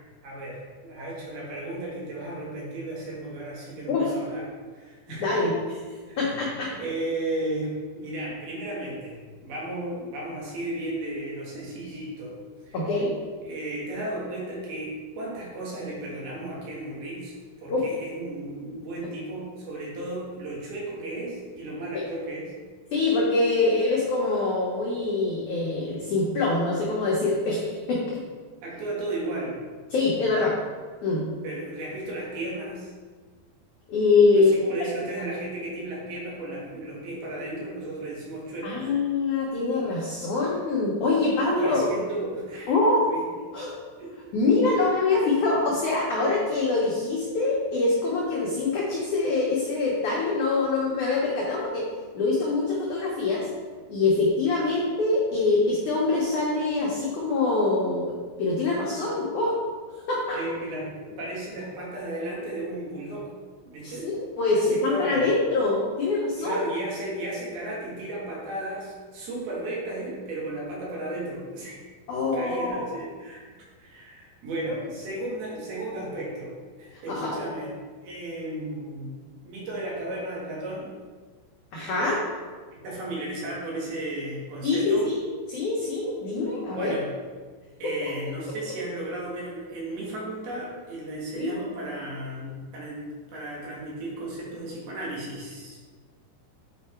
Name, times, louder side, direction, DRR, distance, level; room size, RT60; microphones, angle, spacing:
voice 1, 0.2-0.6 0.9-4.4 4.7-5.3 6.1-12.3 12.6-12.8 13.4-17.3 17.6-22.5 28.6-29.6 31.4-32.9 34.3-38.9 41.6-42.7 43.1-43.5 44.0-44.4 44.7-45.1 60.3-63.3 63.7-64.1 64.5-65.2 66.4-71.8 72.3-73.5 73.8-76.5 76.8-77.7 78.0-79.2 79.4-81.0 82.7-85.1 86.7-87.1 87.8-93.0 93.3-95.9, right 1 dB, 65° right, -4 dB, 3.3 m, -34 dB
voice 2, 5.2-5.8 6.2-6.7 12.7-13.1 17.7-17.8 21.9-22.0 22.9-28.0 29.9-30.5 31.0-31.2 33.9-34.5 38.6-41.9 42.7-43.1 43.5-43.7 44.3-51.9 52.1-53.5 53.9-59.6 60.1-60.4 63.8-66.7 72.1-72.9 76.9-77.3 81.7-82.2 84.6-85.2 85.5-86.9 91.3-91.5, left 3 dB, 80° left, -5 dB, 1.7 m, -24 dB
8.6 x 4.6 x 4.4 m, 1.5 s
omnidirectional pair, 5.1 m